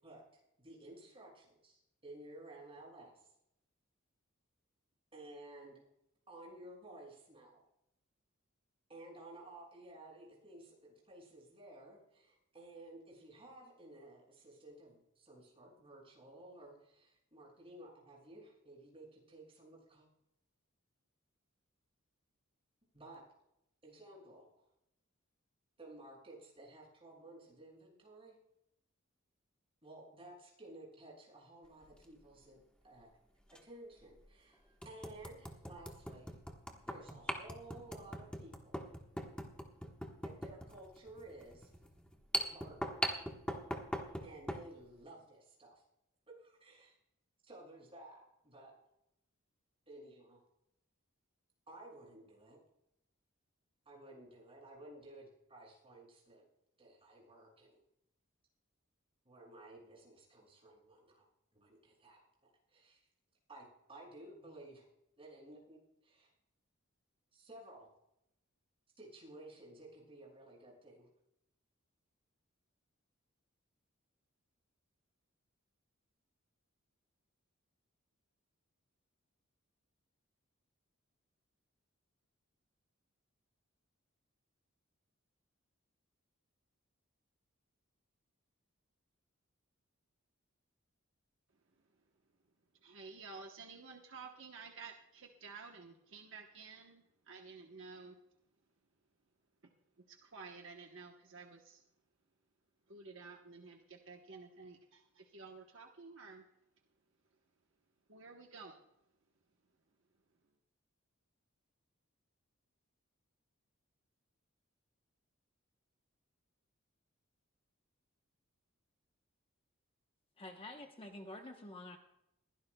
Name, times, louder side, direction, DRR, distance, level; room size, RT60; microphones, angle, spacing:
voice 1, 0.0-3.3 5.1-5.8 6.3-7.6 8.9-20.1 22.9-23.2 23.8-24.6 25.8-28.3 29.8-33.1 33.6-36.4 36.8-38.8 40.2-41.7 42.4-43.0 44.2-45.8 46.4-47.0 47.4-48.7 49.9-50.4 51.7-52.6 53.8-56.4 56.8-57.8 59.2-61.2 61.5-62.2 62.7-63.0 63.5-64.8 65.2-66.3 67.3-67.9 69.0-71.1, right 1 dB, 25° right, -3 dB, 6.5 m, -55 dB
sound 1, 31.8-32.0 33.5-33.6 34.2-34.3 34.8-44.7, equal, 5° left, 1.2 m, -41 dB
voice 2, 92.8-98.2 100.1-101.8 102.9-106.4 108.1-108.8, right 4 dB, 60° right, 2 dB, 1.1 m, -52 dB
voice 3, 120.4-122.0, left 2 dB, 25° left, 4 dB, 0.9 m, -48 dB
21.5 x 16.0 x 2.3 m, 0.82 s
head